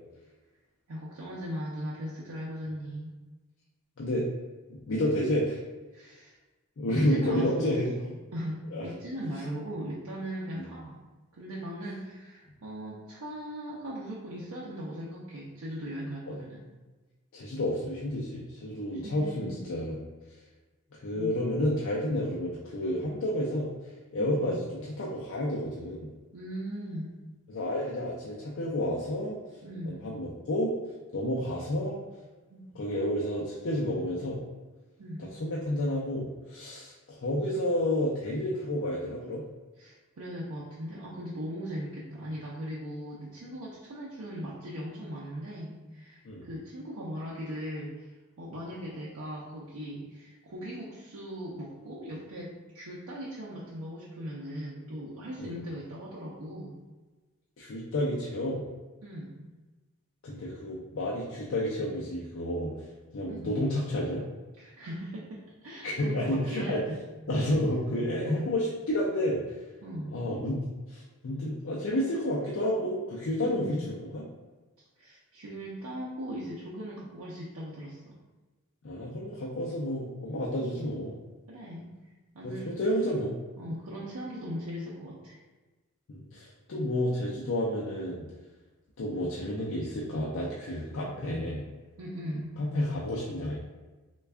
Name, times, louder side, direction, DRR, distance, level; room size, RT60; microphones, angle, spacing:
voice 1, 0.9-3.1 5.0-5.1 5.9-6.4 6.8-11.0 11.3-16.6 18.9-19.6 21.1-21.3 24.2-24.6 26.3-27.1 29.6-30.0 32.5-32.6 35.0-35.3 39.8-56.8 59.0-59.5 63.3-63.5 64.6-67.0 68.2-68.5 69.8-70.2 73.4-73.8 75.0-78.2 81.5-81.9 82.3-82.8 83.6-85.4 91.2-91.5 92.0-92.6, equal, 85° right, -6 dB, 0.5 m, -39 dB
voice 2, 4.7-5.6 6.8-7.9 8.7-8.9 10.6-10.7 16.3-16.4 17.3-20.0 20.9-23.7 24.1-26.1 27.5-29.4 29.8-30.7 31.1-32.0 32.7-34.4 35.4-39.4 46.2-46.5 55.4-55.5 57.6-58.6 60.2-62.7 63.1-64.2 65.8-66.8 67.3-69.6 70.1-70.6 70.9-74.3 78.8-81.1 82.4-83.4 86.1-88.3 89.0-91.6 92.6-93.6, left 1 dB, 60° left, -4 dB, 0.4 m, -30 dB
3.2 x 2.3 x 3.4 m, 1.2 s
head